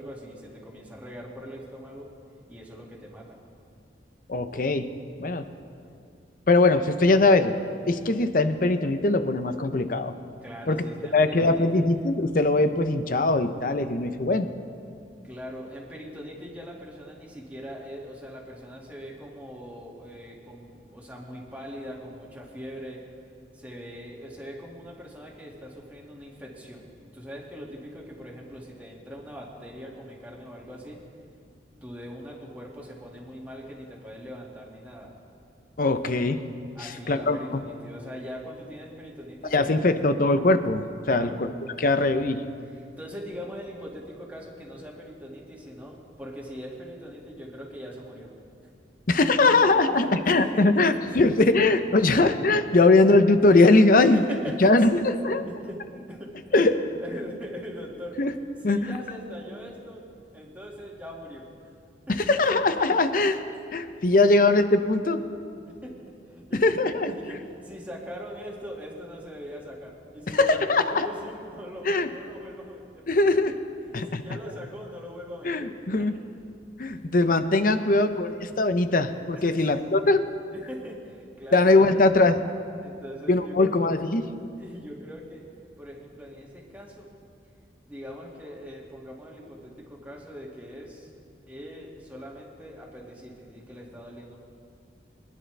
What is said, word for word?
algo así, se te comienza a regar por el estómago y eso es lo que te mata. Ok, bueno. Pero bueno, si usted ya sabe eso, es que si está en peritonitis lo pone más complicado. Claro, Porque si usted está en sabe que peri- apendicitis, usted lo ve pues hinchado y tal, y uno dice, bueno, claro, en peritonitis ya la persona ni siquiera, es- o sea, la persona se ve como, eh, con- o sea, muy pálida, con mucha fiebre, se ve, se ve como una persona que está sufriendo una infección. Tú sabes que lo típico es que, por ejemplo, si te entra una bacteria, come carne o algo así, tú de una, tu cuerpo se pone muy mal que ni te puedes levantar ni nada. ok, Así es claro, peritonitis. O sea, ya cuando tienes peritonitis ya se ya... infectó todo el cuerpo, o sea, el cuerpo ya Ajá. queda re... y- Entonces, digamos el hipotético caso que no sea peritonitis, sino, porque si es peritonitis, yo creo que ya se murió. O sea, yo abriendo el tutorial y, ay, Chan. El doctor, si ya se estalló esto, entonces ya murió. Si ya llegaron a este punto, Y que, y que, si sacaron esto, esto no se debía sacar. Y si lo sacó, entonces sí, no lo, no lo vuelvo a meter. Y si ya lo sacó, no lo vuelvo a meter. entonces mantengan cuidado con esta venita, porque si la Sí. explota, ya no hay Claro. vuelta atrás. Yo Entonces no yo voy como creo, así. yo creo que, por ejemplo, en ese caso, digamos que eh, pongamos el hipotético caso de que es eh, solamente apendicitis y que le está doliendo mucho.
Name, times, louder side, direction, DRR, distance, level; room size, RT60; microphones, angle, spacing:
voice 1, 0.0-2.1 2.5-3.4 10.4-11.8 15.2-23.0 23.5-26.9 27.1-31.0 31.8-35.1 36.7-40.1 41.1-41.4 42.6-48.3 48.6-48.7 49.7-51.5 51.9-52.1 54.0-54.8 55.5-56.7 57.0-58.2 58.6-60.0 60.3-61.8 62.1-62.2 65.7-66.7 67.0-73.0 73.8-75.7 76.8-77.0 79.3-79.7 80.5-81.9 82.8-83.9 84.6-85.4 85.8-87.1 87.9-91.1 91.5-94.4, equal, 10° right, -3 dB, 2.1 m, -41 dB
voice 2, 4.3-4.9 5.2-5.5 6.5-7.5 7.9-10.1 10.7-10.8 11.1-14.5 35.8-36.4 37.1-37.4 39.5-41.5 41.8-42.4 49.1-54.2 54.6-54.9 55.2-55.4 56.5-56.7 58.2-58.3 58.6-59.0 62.2-63.4 63.7-65.2 66.6-67.1 70.3-71.1 71.9-72.1 73.1-73.5 73.9-74.2 75.4-76.1 76.8-80.2 81.5-82.4 83.3-84.3, left 2 dB, 50° left, 9 dB, 0.7 m, -21 dB
25.0 x 10.0 x 3.4 m, 2.4 s
head